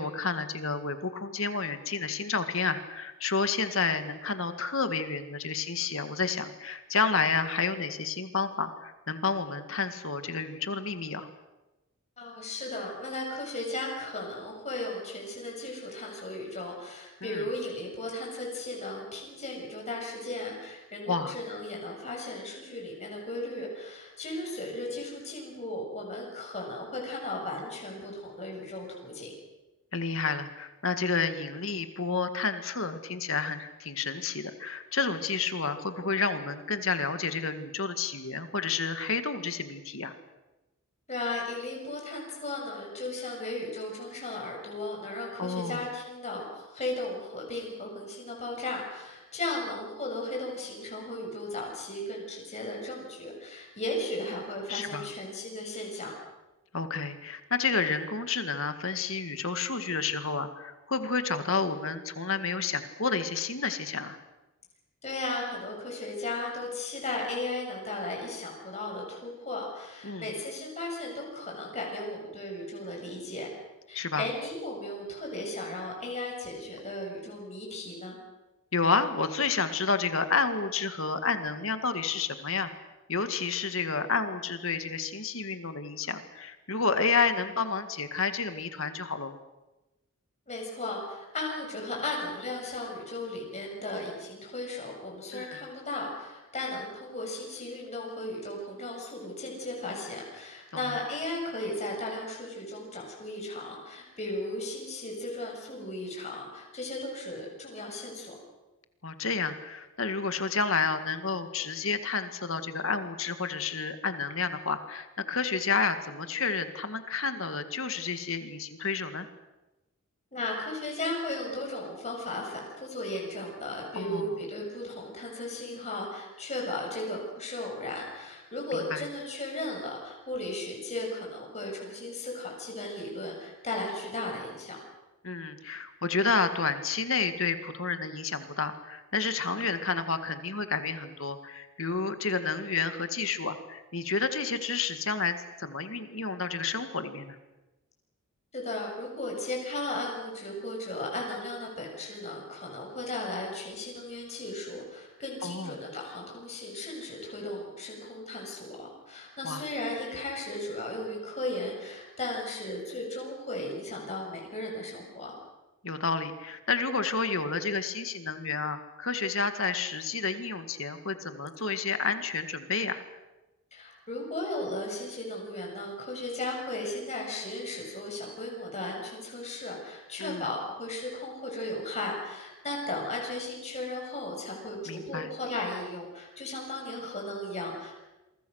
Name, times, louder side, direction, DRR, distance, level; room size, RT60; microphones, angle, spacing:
voice 1, 0.0-11.3 17.2-17.5 21.1-21.3 29.9-40.1 45.4-45.8 54.7-55.1 56.7-64.2 70.0-70.3 73.9-74.3 78.7-82.7 83.1-89.4 95.3-95.6 100.7-101.0 109.0-119.3 124.0-124.4 128.7-129.0 135.2-147.4 155.4-155.7 159.4-159.6 165.8-173.0 180.2-180.5 184.9-185.3, left 5 dB, 70° left, 9 dB, 2.0 m, -30 dB
voice 2, 12.2-29.3 41.1-56.1 65.0-73.5 73.9-78.2 90.5-108.3 120.3-134.8 148.5-165.3 173.7-188.0, left 2 dB, 35° left, -1 dB, 7.3 m, -36 dB
28.0 x 23.5 x 6.5 m, 1.0 s
head